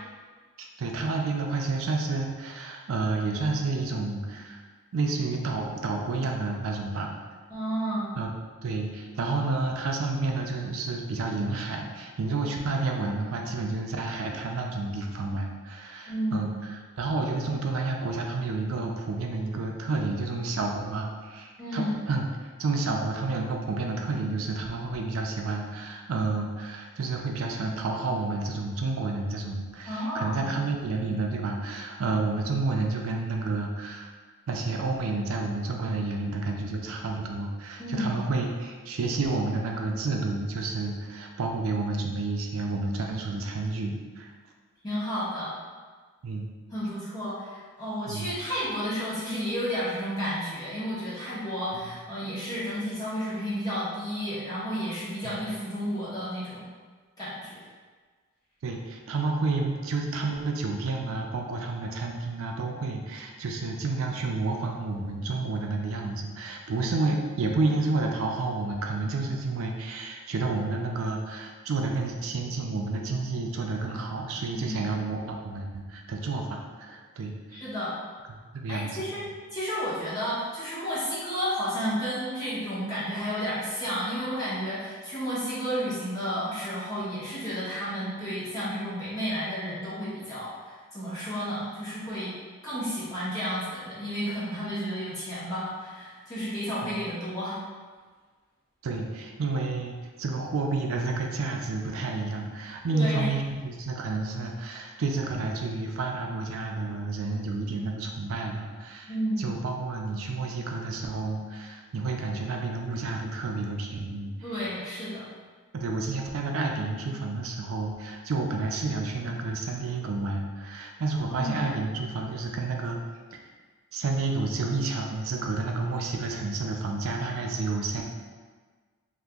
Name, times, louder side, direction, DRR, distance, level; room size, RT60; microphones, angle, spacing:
voice 1, 0.6-4.6 4.9-7.1 8.2-8.3 8.6-22.2 22.6-34.1 34.5-44.3 46.2-46.5 48.1-48.3 55.2-55.4 58.6-77.3 78.5-79.1 96.8-97.0 98.8-114.3 115.7-123.0 123.9-128.0, right 3 dB, 80° right, 2 dB, 0.4 m, -30 dB
voice 2, 7.5-8.1 16.1-16.5 21.6-22.0 29.9-30.6 37.8-38.2 44.8-45.5 46.7-56.7 57.2-57.6 74.5-74.9 77.5-77.9 78.7-79.2 79.5-92.3 92.6-97.6 102.9-103.3 109.1-109.5 114.4-115.3 121.3-121.6, equal, 20° left, -9 dB, 0.9 m, -32 dB
2.9 x 2.4 x 3.5 m, 1.5 s
head